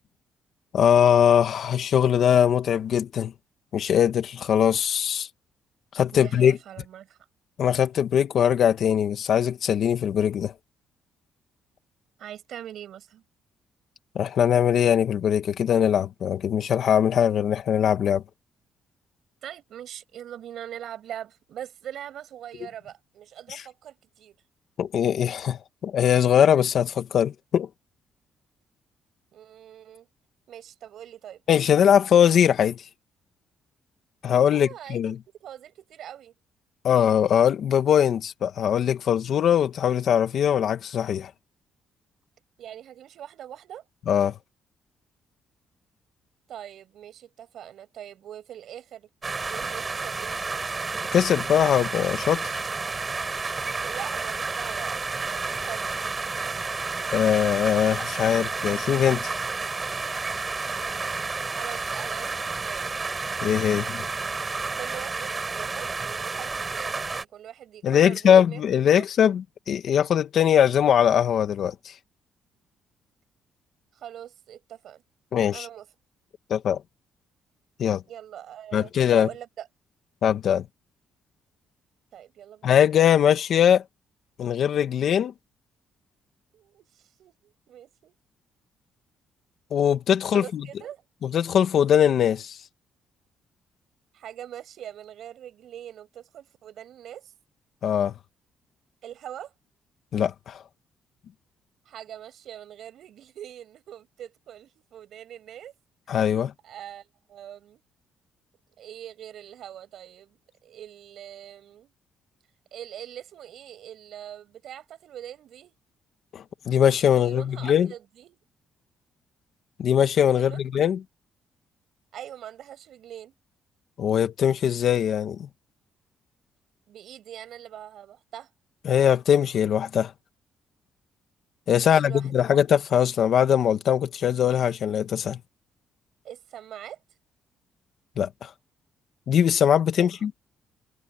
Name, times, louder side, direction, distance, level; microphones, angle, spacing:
voice 1, 0.7-3.3 3.7-5.3 5.9-6.6 7.6-10.5 14.2-18.2 23.5-23.6 24.8-27.7 31.5-32.8 34.2-35.1 36.8-41.3 44.1-44.3 51.1-52.6 57.1-59.3 63.4-64.0 67.8-71.7 75.3-75.7 76.5-76.8 77.8-78.0 78.7-79.3 80.2-80.6 82.6-83.8 84.4-85.3 89.7-90.6 91.2-92.6 97.8-98.1 100.1-100.6 106.1-106.5 116.3-117.9 119.8-121.0 124.0-125.5 128.9-130.1 131.7-135.4 138.2-138.5 139.3-140.3, left 9 dB, 60° left, 2.0 m, -21 dB
voice 2, 6.1-7.2 12.2-13.2 19.4-24.4 29.3-30.1 30.5-31.4 34.5-36.3 42.6-43.8 46.5-49.1 49.4-50.4 53.8-56.1 61.5-62.9 64.8-68.6 68.9-69.0 73.9-75.0 75.5-75.9 78.0-79.7 82.1-82.8 86.5-88.2 90.3-91.0 94.1-97.3 99.0-99.5 101.8-105.7 106.6-107.8 108.8-111.9 112.7-115.8 117.2-118.4 120.4-120.6 122.1-123.3 126.9-128.5 131.8-132.6 136.2-137.0 140.0-140.1, right 10 dB, 65° right, 6.8 m, -42 dB
sound 1, 49.2-67.3, right 4 dB, 25° right, 5.9 m, -31 dB
cardioid pair, 120°, 0 cm